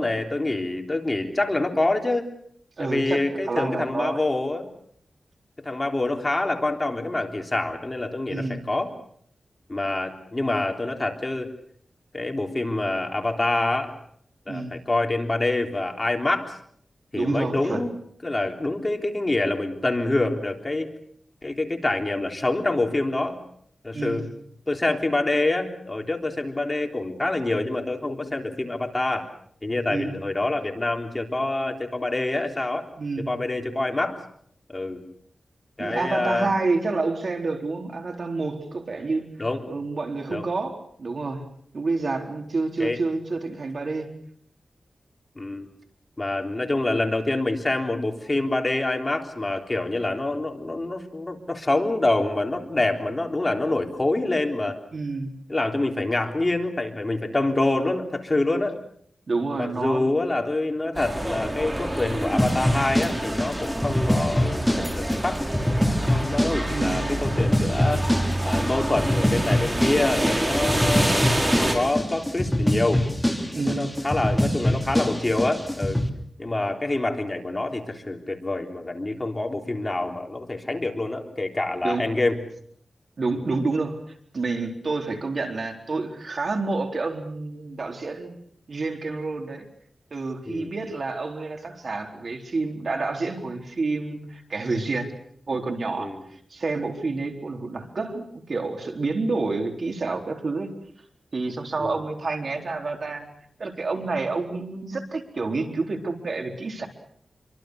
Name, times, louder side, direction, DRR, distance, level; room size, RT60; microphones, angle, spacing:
voice 1, 0.0-2.2 2.8-4.7 5.6-8.9 9.7-11.5 12.1-13.9 14.5-16.5 17.1-17.9 18.2-20.9 21.4-23.4 23.8-24.3 24.7-29.2 29.6-32.9 33.3-34.2 34.7-35.0 35.8-36.5 39.4-39.6 40.3-40.4 42.8-43.0 45.4-45.7 46.2-54.8 55.5-58.8 59.5-65.4 66.0-68.1 68.4-73.0 73.6-76.0 76.4-82.4 83.4-83.5 90.5-90.7 96.0-96.2 101.8-102.0, left 2 dB, 25° left, 3 dB, 3.6 m, -26 dB
voice 2, 2.8-4.2 8.3-8.6 14.5-14.8 17.1-17.8 23.9-24.3 29.9-30.1 33.0-33.3 35.8-39.3 39.7-41.4 41.7-44.1 54.9-55.3 59.3-60.1 66.7-67.0 73.5-73.9 81.8-82.1 83.2-84.0 84.3-88.3 88.7-89.7 90.1-95.1 95.5-96.1 96.5-100.7 101.3-103.3 103.6-106.9, right 3 dB, 60° right, 4 dB, 4.1 m, -28 dB
sound 1, 60.9-71.7, right 1 dB, 20° right, 6.5 m, -27 dB
sound 2, 62.4-76.1, left 1 dB, 5° left, 2.7 m, -25 dB
27.5 x 24.5 x 6.5 m, 0.63 s
wide cardioid pair, 85°, 0 cm